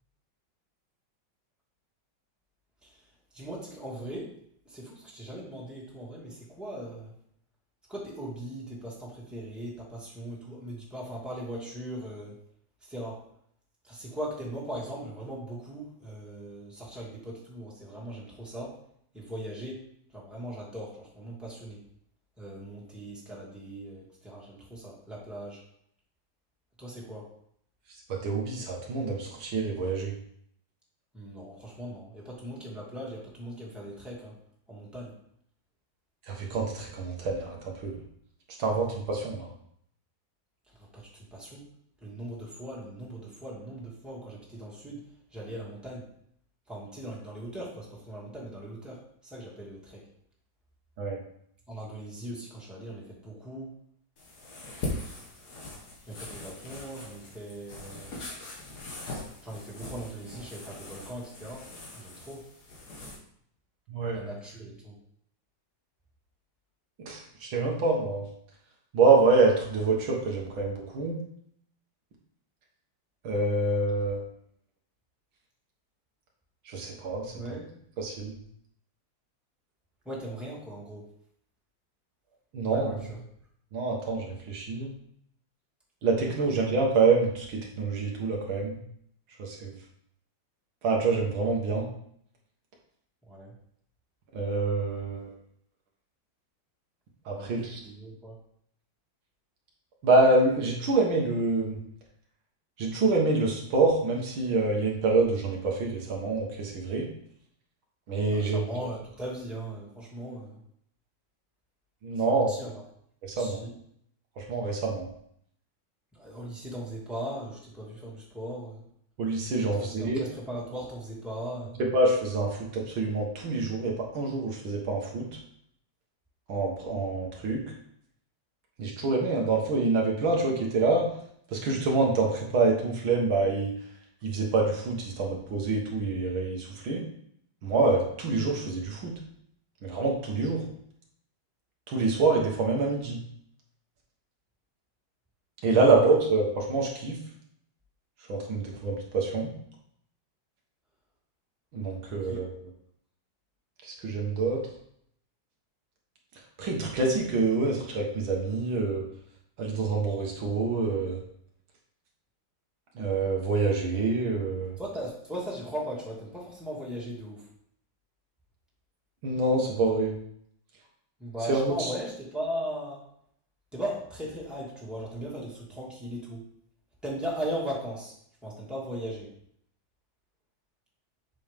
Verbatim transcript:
Dis-moi, tu sais, en vrai, c'est fou parce que je t'ai jamais demandé et tout en vrai, mais c'est quoi, euh, c'est quoi tes hobbies, tes passe-temps préférés, ta passion et tout? Me dis pas, enfin, à part les voitures, euh, et cetera. Enfin, c'est quoi que t'aimes? Moi, par exemple, j'aime vraiment beaucoup euh, sortir avec des potes et tout. Bon, c'est vraiment, j'aime trop ça. Et voyager, genre vraiment, j'adore. Genre, je suis vraiment passionné. Euh, monter, escalader, euh, et cetera. J'aime trop ça. La plage. Toi, c'est quoi? C'est pas tes hobbies, ça. Tout le monde aime sortir et voyager. Non, franchement, non. Il n'y a pas tout le monde qui aime la plage, il n'y a pas tout le monde qui aime faire des treks hein, en montagne. T'as fait quand tes trucs en montagne? Arrête un peu. Tu t'inventes une passion, là. Ça ne pas du tout de passion. Le nombre de fois, le nombre de fois, le nombre de fois où quand j'habitais dans le sud, j'allais à la montagne. Enfin, tu sais, dans, les dans les hauteurs, quoi. C'est pas forcément la montagne, mais dans les hauteurs. C'est ça que j'appelle le trek. Ouais. En Indonésie aussi, quand je suis allé, on les fait beaucoup. J'en ai fait au Japon, j'en ai fait, j'en ai fait beaucoup en Indonésie, je savais faire des volcans, et cetera. J'aime trop. La Ouais. nature et tout. Je sais même pas, moi. Bon, ouais, il y a le truc de voiture que j'aime quand même beaucoup. Euh... Je sais pas, c'est tout. Ouais. Facile. Ouais, t'aimes rien, quoi, en gros. À part la Non, voiture. non, attends, je réfléchis. La techno, j'aime bien quand même, tout ce qui est technologie et tout, là, quand même. Tu vois, c'est... Enfin, tu vois, j'aime vraiment bien. Ouais. Euh, Après, Jeux vidéo, quoi. bah, j'ai toujours aimé le... J'ai toujours aimé le sport, même si euh, il y a une période où j'en ai pas fait récemment, ok, c'est vrai. Mais j'ai... Récemment, là, toute ta vie, hein, euh, franchement, euh, faut Non, mentir, là. récemment. Si. Franchement, récemment. Au lycée, t'en faisais pas, euh, je t'ai pas vu faire du sport. euh, Au lycée, j'en Quand t'étais en classe faisais. préparatoire, t'en faisais pas. Je sais pas, je faisais un foot absolument tous les jours. Il n'y a pas un jour où je faisais pas un foot en, en truc. Et j'ai toujours aimé, hein. Dans le fond, il y en avait plein, tu vois, qui étaient là. Parce que justement, on était en prépa et tout, flemme, bah, ils, ils faisaient pas du foot, ils étaient en mode posé et tout, et ils soufflaient. Moi, euh, tous les jours, je faisais du foot. Mais vraiment tous les jours. Tous les soirs et des fois même à midi. Et là, la boxe, euh, franchement, je kiffe. Je suis en train de découvrir une petite passion. Donc, Ok. euh, qu'est-ce que j'aime d'autre? Après, le truc classique, euh, ouais, sortir avec mes amis, euh, aller dans un bon resto, euh, euh, voyager. euh. Toi, t'as- toi, ça, j'y crois pas, tu vois. T'aimes pas forcément voyager de ouf. Non, c'est pas vrai. Bah, C'est je sais pas, vraiment... en vrai, t'es pas. T'es pas très très hype, tu vois. Genre, t'aimes bien faire des trucs tranquilles et tout. T'aimes bien aller en vacances. Je pense, t'aimes pas voyager.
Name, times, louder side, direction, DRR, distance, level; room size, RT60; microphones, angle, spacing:
voice 1, 3.3-4.3 4.7-7.1 7.9-12.3 12.9-13.2 13.9-18.7 19.1-19.8 20.1-21.8 22.4-25.6 26.8-27.3 31.1-34.3 34.7-35.1 40.9-41.6 42.0-45.0 45.3-46.0 46.7-50.0 51.7-53.7 56.1-58.1 59.4-61.6 61.9-62.4 64.1-65.0 77.4-77.6 80.0-81.0 82.7-83.2 86.2-86.3 93.3-93.5 97.4-98.4 108.3-110.6 112.2-112.8 113.4-113.7 116.1-118.8 119.7-121.7 145.7-146.1 152.1-152.4 164.8-167.5 171.2-173.0 173.7-176.4 177.0-178.1 178.4-179.3, right 1 dB, ahead, -5 dB, 2.3 m, -38 dB
voice 2, 28.1-30.1 36.3-38.0 38.6-39.5 51.0-51.2 63.9-64.2 67.1-68.2 68.9-71.2 73.2-74.2 76.7-77.3 78.0-78.4 82.5-82.9 83.7-84.9 86.0-88.8 89.4-89.7 90.8-91.9 94.3-95.3 97.3-97.8 100.0-101.8 102.8-107.1 108.1-108.6 112.0-112.5 113.4-113.6 114.4-115.1 119.2-120.2 121.8-125.3 126.5-127.6 128.8-131.0 131.5-133.7 134.2-137.0 137.6-139.1 139.8-140.6 141.9-143.2 145.6-147.2 148.3-149.5 151.7-152.5 153.8-154.6 156.6-159.0 159.6-161.2 163.0-164.7 169.2-170.2 171.5-171.9, right 3 dB, 85° right, -1 dB, 2.3 m, -26 dB
sound 1, 54.2-63.2, left 2 dB, 55° left, 2.0 m, -41 dB
7.8 x 6.3 x 3.6 m, 0.68 s
omnidirectional pair, 2.2 m